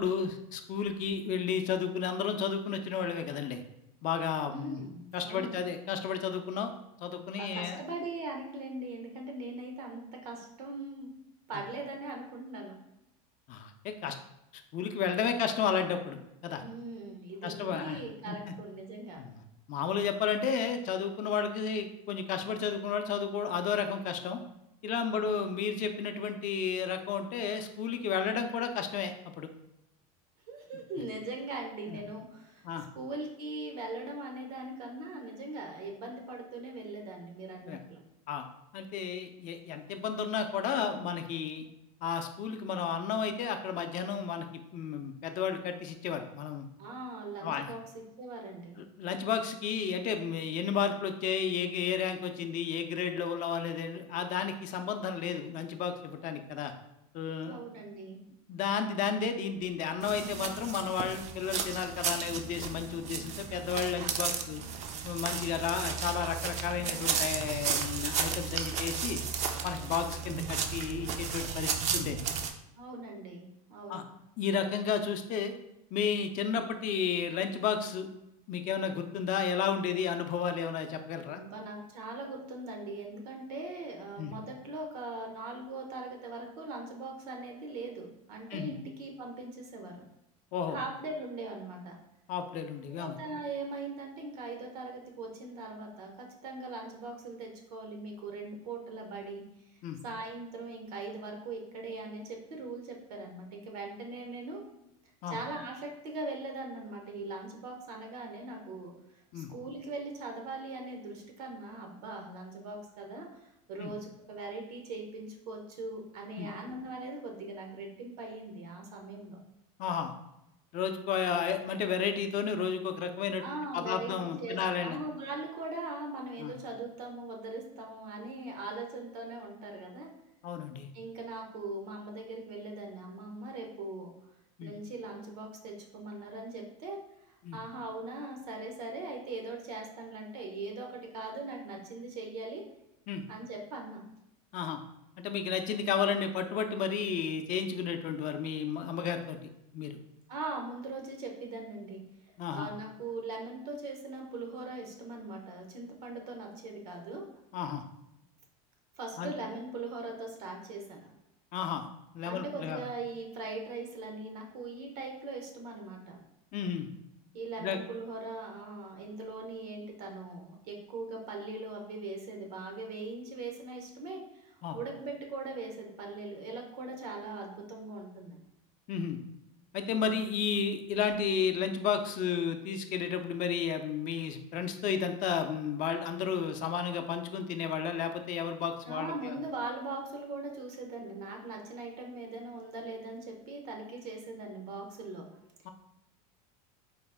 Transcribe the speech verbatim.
ఇప్పుడు స్కూలుకి వెళ్ళి చదువుకుని అందరం చదువుకొనొచ్చిన వాళ్ళమే కదండీ! బాగా హ్మ్, హ్మ్. కష్టపడి చది కష్టపడి చదువుకున్నాం. చదువుకొని ఆ! కష్టపడి అననులేండి. ఎందుకంటే నేనైతే అంత కష్టం ఆ! పడలేదనే అనుకుంటున్నాను. ఆ! అంటే కష్ స్కూలుకి వెళ్ళడమే కష్టం అలాంటప్పుడు కదా! హ్మ్. ఇది కష్టప ఇది కరెక్టు నిజంగా. మామూలుగా చెప్పాలంటే చదువుకున్న వాడికి కొంచెం కష్టపడి చదువుకున్నవాడు చదువుకోవడం అదో రకం కష్టం. ఇలా ఇప్పుడు మీరు చెప్పినటువంటి రకం అంటే స్కూలుకి వెళ్ళడం కూడా కష్టమే అప్పుడు. నిజంగా అండి. ఆ! నేను ఆ! స్కూలుకి వెళ్ళడం అనే దానికన్నా నిజంగా ఇబ్బంది పడుతూనే వెళ్ళేదాన్ని ఆ! మీరన్నట్లు. ఆ! అంటే ఎ ఎంత ఇబ్బందున్నా కూడా మనకి ఆ స్కూలుకి మనం అన్నం అయితే అక్కడ మధ్యాహ్నం మనకి హ్మ్, పెద్దవాళ్ళు కట్టేసి ఇచ్చేవారు. మనం ఆ! లంచ్ వాయ్ బాక్స్ ఇచ్చేవారండి. లంచ్ బాక్స్‌కి అంటే మే ఎన్ని మార్కులొచ్చాయి? ఏ ఏ ర్యాంకొచ్చింది? ఏ గ్రేడ్‌లో ఉన్నాం అనేది ఆ దానికి సంబంధం లేదు. లంచ్ బాక్స్ ఇవ్వటానికి కదా! హ్మ్. అవునండి. దానిది దానిదే, దీనిది దీనిదే. అన్నం అయితే మాత్రం మన వాళ్ళు పిల్లలు తినాలి కదా! అనే ఉద్దేశం మంచి ఉద్దేశంతో పెద్దవాళ్ళు లంచ్ బాక్సు మంచిగా రా చాలా రకరకాలైనటువంటి హ్మ్, ఐటెమ్స్ అన్నీ చేసి మనకి బాక్స్ కింద కట్టి ఇచ్చేటువంటి పరిస్థితి ఉండేది. అవునండి. ఆ! అవును. ఈ రకంగా చూస్తే మీ చిన్నప్పటి లంచ్ బాక్సు మీకేమన్నా గుర్తుందా? ఎలా ఉండేది? అనుభవాలేమైనా చెప్పగలరా? అబ్బా! నాకు చాలా గుర్తుందండి. ఎందుకంటే ఆహ్, హ్మ్. మొదట్లో ఒక నాలుగో తరగతి వరకు లంచ్ బాక్స్ అనేది లేదు. అంటే హుహు. ఇంటికి పంపించేసేవారు. ఓహో! హాఫ్ డేలు ఉండేవన్నమాట. హాఫ్ డేలుండేవి. ఆ! తర్వాత ఏమైందంటే ఇంకా ఐదో తరగతికి వచ్చిన తర్వాత ఖచ్చితంగా లంచ్ బాక్సులు తెచ్చుకోవాలి. మీకు రెండు పూటల బడి, హ్మ్. సాయంత్రం ఇంక ఐదు వరకు ఇక్కడే అని చెప్పి రూల్ చెప్పారనమాట. ఇంక వెంటనే నేను ఆ! చాలా ఆసక్తిగా వెళ్ళేదాన్ననమాట. ఈ లంచ్ బాక్స్ అనగానే నాకు హ్మ్. స్కూలుకి వెళ్లి చదవాలి అనే దృష్టి కన్నా, అబ్బా! లంచ్ బాక్స్ కదా! హ్మ్. రోజుకొక వెరైటీ చేయించుకోవచ్చు అనే హ్మ్. ఆనందం అనేది కొద్దిగా నాకు రెట్టింపయ్యింది ఆ సమయంలో. ఆహా! రోజుకో ఆహ్, అంటే వెరైటీతోని రోజుకొక ఆ! రకమైనటువంటి పదార్థం వెరైటీ చేస్తూ ఆ! తినాలని వాళ్ళు కూడా మనం ఆ! ఏదో చదువుతాము, ఉద్ధరిస్తాము అనే ఆలోచనతోనే ఉంటారు గదా! అవునండి. ఇంక నాకు మా అమ్మ దగ్గరికి వెళ్ళేదాన్ని. అమ్మ, అమ్మ రేపు హ్మ్. నుంచి లంచ్ బాక్స్ తెచ్చుకోమన్నారని చెప్తే, హ్మ్. ఆహా! అవునా! సరే, సరే అయితే ఏదోకటి చేస్తానులే అంటే, ఏదో ఒకటి కాదు నాకు నచ్చింది చెయ్యాలి హ్మ్. అని చెప్పి అన్నా. ఆహా! అంటే మీకు నచ్చింది కావాలని పట్టుబట్టి మరీ చేయించుకునేటువంటి వారు మీ మ అమ్మగారితోటి మీరు. ఆ! ముందు రోజే చెప్పేదాన్నండి. ఆహా! ఆహ్, నాకు లెమన్‌తో చేసిన పులిహోర ఇష్టమనమాట. చింతపండుతో నచ్చేది కాదు. ఆహా! ఫస్ట్ అన్ లెమన్ పులిహోరతో స్టార్ట్ చేశాను. ఆహా! అంటే లెమన్ పులిహోర. కొద్దిగా ఈ ఫ్రైడ్ రైస్‌లని నాకు ఈ టైప్‌లో ఇష్టమనమాట. హుహు. ఈ లెమన్ ఇలాగ పులిహోర ఆ! ఇందులోని ఏంటి తను ఎక్కువగా పల్లీలు అవి వేసేది. బాగా వేయించి వేసినా ఇష్టమే, ఆ! ఉడకబెట్టి కూడా వేసేది పల్లీలు. ఇలగ కూడా చాలా అద్భుతంగా ఉంటుందని. హుహు. అయితే మరి ఈ ఇలాంటి లంచ్ బాక్స్ తీసుకెళ్ళేటప్పుడు మరి ఆహ్, మీ ఫ్రెండ్స్‌తో ఇదంతా హ్మ్, వాళ్ళు అందరూ సమానంగా పంచుకొని తినేవాళ్ళా? లేపోతే ఎవరి బాక్స్ ఆ! వాళ్ళకి ముందు వాళ్ళ బాక్సులు కూడా చూసేదాన్ని. నాకు నచ్చిన ఐటెమ్ ఏదైనా ఉందా లేదా అని చెప్పి తనిఖీ చేసేదాన్ని బాక్సుల్లో. ఆ!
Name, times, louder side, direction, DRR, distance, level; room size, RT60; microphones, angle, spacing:
voice 1, 0.0-3.6 4.0-4.8 5.1-6.7 7.0-7.8 13.5-14.2 14.5-16.2 16.4-16.6 17.4-18.0 18.3-18.5 19.2-19.4 19.7-24.4 24.8-29.5 31.9-32.0 32.6-32.9 37.6-37.8 38.3-38.5 38.7-41.7 42.0-44.5 44.7-46.6 47.4-47.7 49.0-56.7 57.1-57.6 58.5-64.6 65.0-69.2 69.6-72.3 73.9-74.0 74.4-75.5 75.9-78.1 78.5-81.4 84.2-84.3 88.5-88.7 90.5-90.8 92.3-93.2 99.8-100.0 105.2-105.4 109.3-109.5 113.8-113.9 116.4-116.5 119.8-120.1 120.7-123.4 123.7-125.0 126.4-126.5 130.4-130.9 134.6-134.7 137.4-137.6 143.1-143.2 144.5-144.8 145.2-149.4 149.7-150.0 152.4-152.7 157.5-157.8 159.2-159.3 161.5-161.9 162.1-162.8 166.5-166.9 167.6-167.8 174.6-174.8 178.9-179.2 179.7-189.4, left 7 dB, 45° left, 8 dB, 0.4 m, -32 dB
voice 2, 4.5-5.6 7.3-11.1 11.5-12.7 16.6-19.2 24.8-25.4 30.5-32.7 32.9-38.0 46.8-48.7 57.4-58.2 72.7-74.0 81.3-90.0 90.7-92.0 93.0-99.4 100.0-104.6 105.3-108.9 109.3-119.4 123.4-130.1 130.9-134.1 134.6-137.0 137.3-142.7 143.3-144.0 150.3-152.0 152.5-157.2 159.0-161.1 162.2-166.2 167.3-178.4 188.8-195.2, right 2 dB, 85° right, 2 dB, 0.9 m, -41 dB
sound 1, 60.0-72.5, right 6 dB, 35° right, 0.4 m, -34 dB
4.0 x 2.0 x 3.4 m, 0.87 s
supercardioid pair, 110°, 19 cm